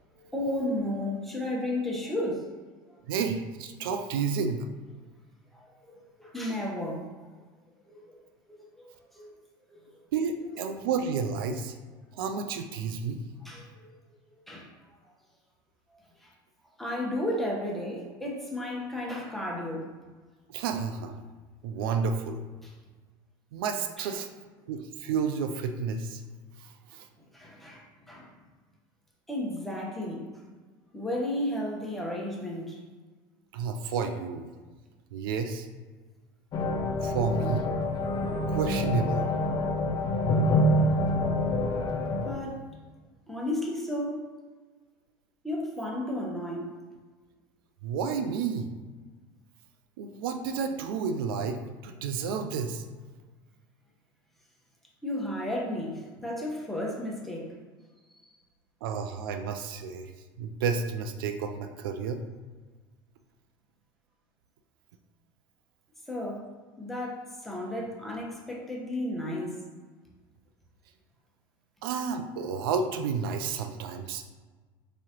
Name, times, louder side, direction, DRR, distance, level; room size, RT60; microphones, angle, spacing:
voice 1, 0.2-2.5 5.5-7.3 7.9-8.2 8.5-9.4 9.7-9.8 13.4-13.9 14.5-14.7 16.2-16.3 16.8-19.9 22.6-22.7 24.0-24.1 27.3-28.3 29.3-30.3 30.9-32.8 42.2-42.6 43.3-44.3 45.4-46.7 55.0-57.5 66.1-66.4 66.8-69.5, left 1 dB, ahead, -3 dB, 1.0 m, -33 dB
voice 2, 3.1-4.7 10.1-11.7 12.1-13.2 20.5-21.2 21.6-22.4 23.5-24.3 24.7-26.2 26.6-27.1 33.5-34.4 35.1-35.7 37.0-37.7 38.5-39.3 47.8-48.7 50.0-52.9 58.8-60.1 60.4-62.2 71.8-74.4, right 5 dB, 85° right, 7 dB, 0.4 m, -31 dB
sound 1, 36.5-42.3, left 1 dB, 40° left, 0.6 m, -26 dB
4.7 x 3.0 x 2.9 m, 1.4 s
supercardioid pair, 100°, 12 cm